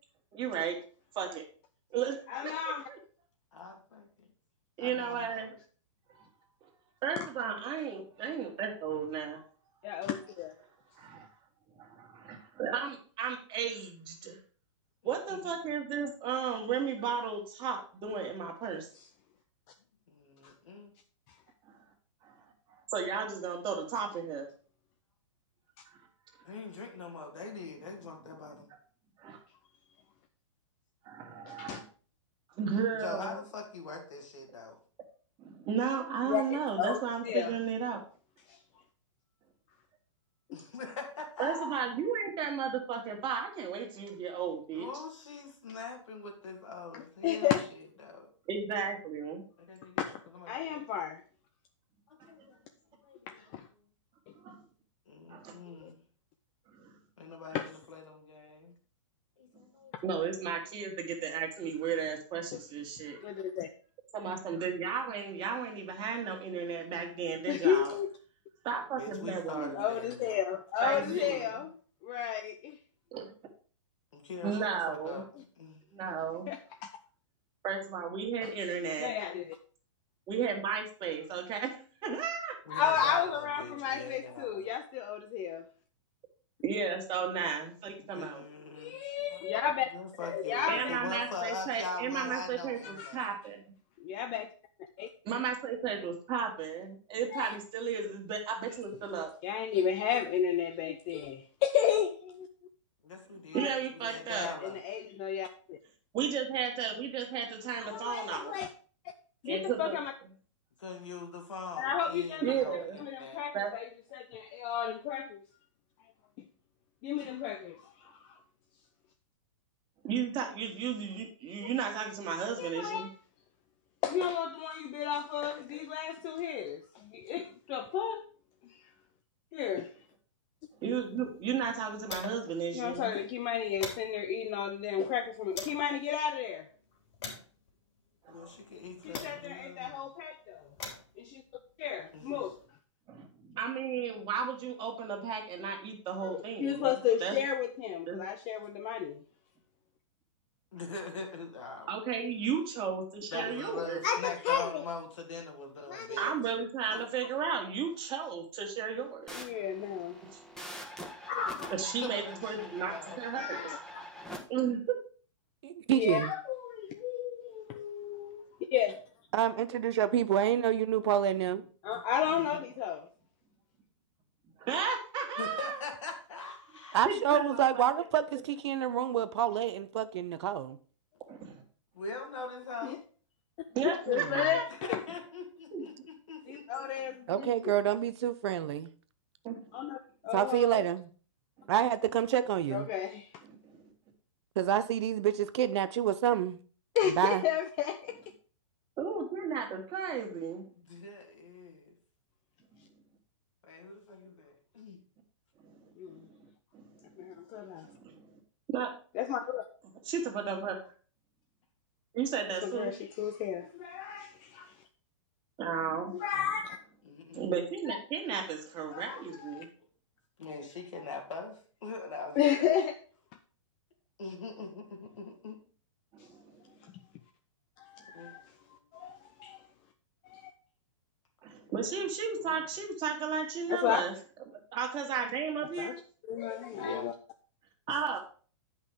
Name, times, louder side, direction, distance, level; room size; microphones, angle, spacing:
voice 1, 0.3-0.8 1.2-1.4 1.9-2.5 2.9-3.0 4.8-5.6 7.0-9.4 11.0-11.3 11.8-14.4 15.0-18.9 21.7-21.8 22.2-22.3 22.9-24.5 29.2-29.4 31.1-31.8 32.6-33.3 35.4-38.0 41.4-44.9 48.5-49.4 54.4-54.6 55.3-55.5 56.7-56.9 60.0-63.2 64.1-68.0 68.6-69.8 70.8-71.6 73.1-73.3 74.4-75.2 75.9-76.5 77.6-79.1 80.3-82.6 86.6-88.4 90.7-93.6 95.2-99.3 103.5-104.5 106.1-108.5 109.5-110.0 112.4-113.0 113.5-113.7 120.0-123.1 130.8-133.1 138.3-138.6 143.1-147.4 148.1-148.2 151.9-154.0 156.2-159.4 160.2-160.4 161.7-163.7 164.5-165.0 174.6-175.8 177.0-177.6 181.3-181.6 183.7-184.7 185.7-185.9 189.4-189.6 191.6-191.7 193.4-193.8 199.0-200.6 205.6-206.5 206.7-207.3 207.8-208.3 208.7-208.9 210.1-210.8 212.1-212.9 215.6-216.1 217.3-219.7 226.2-226.5 231.4-234.1 234.7-236.0 237.9-238.2, right 7 dB, 30° right, 2.1 m, -34 dB
voice 2, 2.3-2.8 7.2-7.3 9.8-10.5 20.4-20.5 31.5-31.8 36.3-37.0 37.2-37.5 38.5-38.6 47.2-47.6 50.1-50.2 50.5-51.2 53.4-53.7 55.8-55.9 63.2-63.7 67.5-68.1 69.8-71.7 72.0-72.8 76.5-76.6 78.4-78.5 79.0-79.5 82.7-85.6 88.8-89.9 90.3-90.9 92.8-93.3 94.0-94.5 95.0-95.1 97.3-97.5 99.4-102.5 103.5-103.7 104.4-105.8 107.8-108.7 109.4-110.1 111.8-112.8 113.1-113.8 114.1-115.4 117.0-118.2 122.6-123.1 124.0-128.2 129.5-129.9 132.7-136.6 139.0-140.7 141.2-141.4 141.8-142.5 146.2-149.2 153.3-153.5 154.0-154.8 155.9-156.2 156.9-157.0 159.3-160.2 161.3-161.7 163.4-163.8 165.9-168.4 168.7-169.0 171.8-173.0 182.8-183.0 183.8-184.6 184.9-185.0 186.5-187.7 189.7-190.0 190.2-190.9 192.7-193.3 196.9-198.2 206.0-206.2 207.2-207.9 209.1-209.6 212.6-214.7 216.1-216.8 217.9-218.0 218.9-219.6 222.4-222.9 227.8-228.4 228.9-229.6 230.2-230.5 233.7-234.0 235.8-235.9 236.3-237.1, left 10 dB, 35° left, 0.7 m, -33 dB
voice 3, 3.5-4.3 4.8-5.5 15.3-15.5 20.1-20.9 26.4-28.7 33.0-34.8 40.5-41.8 44.7-48.3 49.6-50.9 52.1-52.6 53.0-53.6 55.1-56.0 57.2-58.8 59.4-59.9 69.0-70.4 70.8-71.4 74.1-75.3 75.6-75.8 82.7-84.7 88.0-89.2 89.9-93.3 103.0-104.8 110.8-113.4 138.3-140.1 142.1-142.4 150.7-151.9 153.3-156.3 162.0-164.2 172.4-172.6 175.4-177.1 181.9-183.0 184.7-187.1 200.8-201.9 203.6-205.0 217.0-217.4 220.4-222.8 224.2-225.6 228.1-228.8 231.8-232.0 232.4-232.6 236.7-237.1, left 4 dB, 75° left, 2.6 m, -43 dB
sound 1, 130.8-132.6 132.9-133.0 133.4-135.9 136.5-139.7 140.4-142.7, left 5 dB, 60° left, 3.3 m, -46 dB
sound 2, 159.3-164.4, equal, 5° left, 1.4 m, -46 dB
voice 4, 165.6-166.3 169.3-171.6 176.9-180.8 184.1-184.4 187.3-188.9 190.3-191.1 191.7-192.9 194.6-196.6 197.0-197.4, right 10 dB, 60° right, 0.7 m, -28 dB
8.2 x 5.5 x 4.8 m
hypercardioid pair, 120°, 16 cm